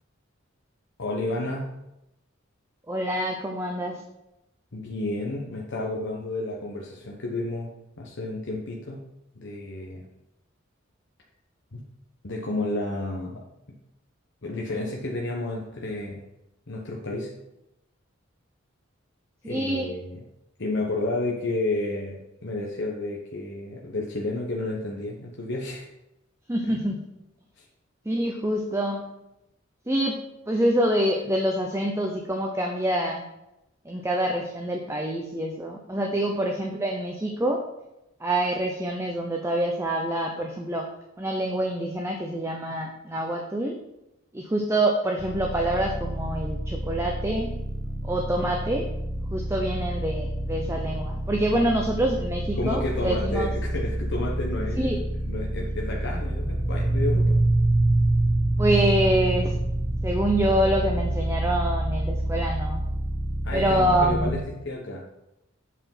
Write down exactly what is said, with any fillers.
Hola Ivana, Hola, ¿cómo andas? bien, me estaba acordando de la conversación que tuvimos hace un tiempito, de, de como la- las diferencias que teníamos entre nuestros países. Sí, Eh, y me acordaba de que me decías de que del chileno que no lo entendía en tus viajes. sí, justo. Sí, pues eso de, de los acentos y cómo cambia en cada región del país y eso. O sea, te digo, por ejemplo, en México hay regiones donde todavía se habla, por ejemplo, una lengua indígena que se llama náhuatl. Y justo, por ejemplo, palabras como el chocolate o tomate, justo vienen de, de esa lengua. Porque, bueno, nosotros en ¿Cómo México que le tomate? decimos, Que tomate no es, sí. no es, es de acá, no es de España, de Europa. Pues, según yo, lo que me enseñaron en la escuela, no. Ah, ya, no, Pero, pero igual um, existía acá.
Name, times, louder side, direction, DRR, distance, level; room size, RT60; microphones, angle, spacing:
voice 1, 1.0-1.7 4.7-7.7 8.0-9.0 9.3-10.0 11.7-11.8 12.2-13.4 14.4-16.3 16.7-17.4 19.4-20.2 20.6-25.9 26.7-26.8 27.6-27.7 52.6-57.4 63.4-65.1, left 2 dB, 65° left, -2 dB, 1.1 m, -31 dB
voice 2, 2.9-4.0 19.4-19.9 26.5-27.0 28.0-29.0 29.9-30.2 30.5-33.2 33.8-37.6 38.2-40.9 41.2-43.8 44.3-47.5 48.0-48.9 49.3-53.5 54.8-55.0 58.6-59.5 60.0-62.8 63.5-64.3, right 1 dB, 15° right, 1 dB, 0.8 m, -26 dB
sound 1, 45.2-64.3, right 1 dB, 50° right, 1.5 m, -27 dB
8.2 x 4.9 x 5.7 m, 0.89 s
head